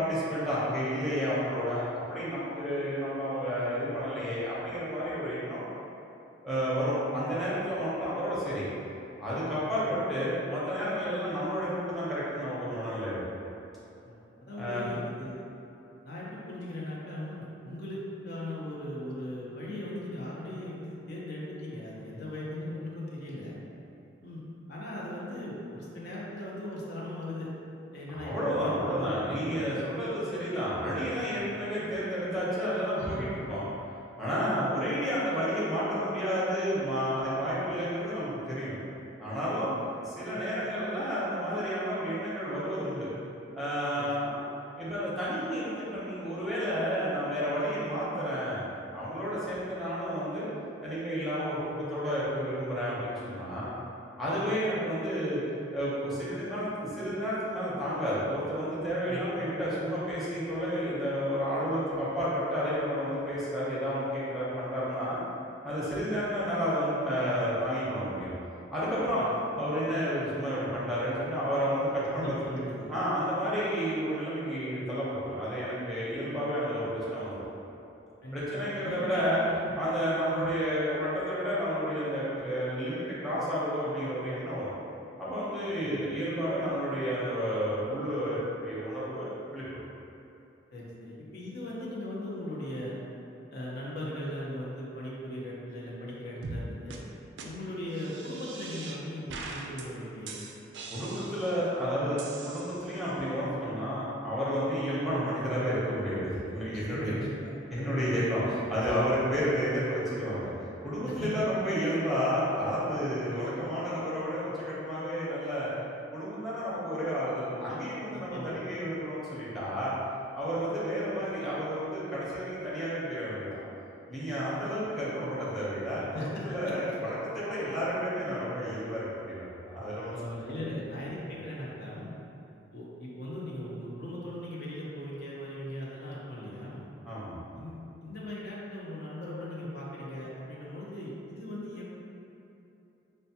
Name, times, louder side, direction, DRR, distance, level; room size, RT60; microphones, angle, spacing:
voice 1, 0.0-5.6 6.4-8.7 9.2-13.2 14.6-14.9 28.1-33.6 34.2-38.8 39.2-39.8 40.0-43.1 43.5-44.4 44.8-48.7 48.9-50.5 50.8-53.7 54.2-55.4 55.7-65.2 65.6-68.3 68.7-69.2 69.6-72.3 72.9-77.5 78.3-79.4 79.8-84.7 85.2-89.6 100.9-107.1 107.7-110.5 110.8-115.7 116.1-119.9 120.3-123.6 124.1-130.1 131.9-132.1 137.1-137.6, equal, ahead, -10 dB, 0.7 m, -31 dB
voice 2, 14.0-15.4 16.0-23.5 24.2-24.4 24.7-27.5 27.9-29.7 31.3-31.5 33.0-33.5 39.7-39.9 40.3-40.4 44.0-44.4 54.3-54.5 59.1-59.2 65.8-66.0 69.2-69.3 71.9-72.9 78.2-79.7 80.3-80.5 85.8-86.1 90.7-93.0 93.5-97.0 97.4-100.5 106.7-107.5 111.0-111.4 118.1-118.6 120.5-120.8 124.7-124.8 126.1-126.8 129.8-132.2 132.7-136.9 137.5-142.0, left 1 dB, 60° left, -6 dB, 0.6 m, -39 dB
sound 1, 96.4-96.6 96.9-97.0 97.4-97.5 97.9-99.0 99.3-99.8 100.3-101.7 102.2-103.1, right 4 dB, 70° right, 0.3 m, -42 dB
4.4 x 2.1 x 2.7 m, 2.8 s
head